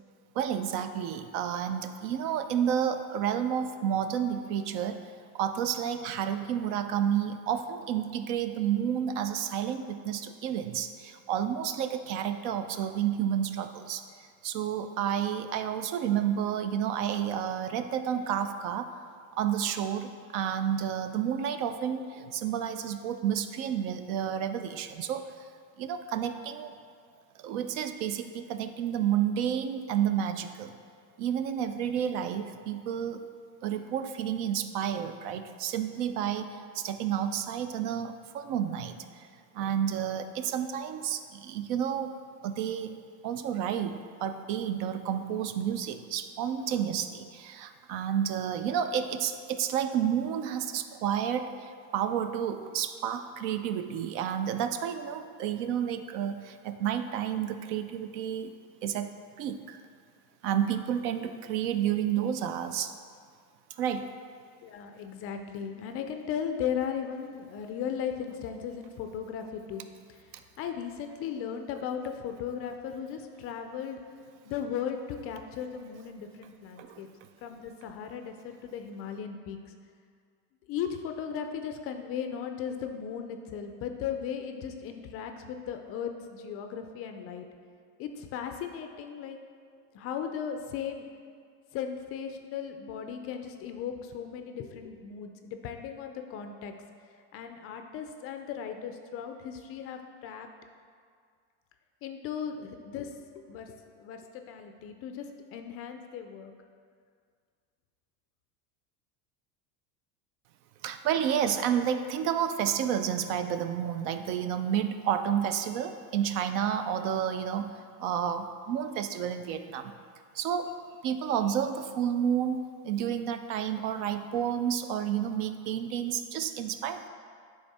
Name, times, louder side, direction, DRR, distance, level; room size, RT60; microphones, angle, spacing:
voice 1, 0.3-5.0 5.3-14.0 14.4-19.0 19.3-25.3 25.8-26.8 27.4-30.7 31.2-33.2 33.6-39.3 39.5-42.1 42.4-58.5 58.8-59.1 59.4-59.8 60.4-62.9 63.7-64.2 76.8-77.1 110.8-119.9 120.3-120.7 121.0-127.1, right 9 dB, 55° right, 9 dB, 0.5 m, -30 dB
voice 2, 64.6-69.8 70.1-70.2 70.6-74.0 74.4-77.1 77.4-79.6 80.7-87.5 88.0-89.4 89.9-91.1 91.7-96.7 97.3-100.5 102.0-106.5, left 8 dB, 35° left, 6 dB, 0.4 m, -37 dB
9.4 x 3.5 x 4.1 m, 2.1 s
supercardioid pair, 140°, 40 cm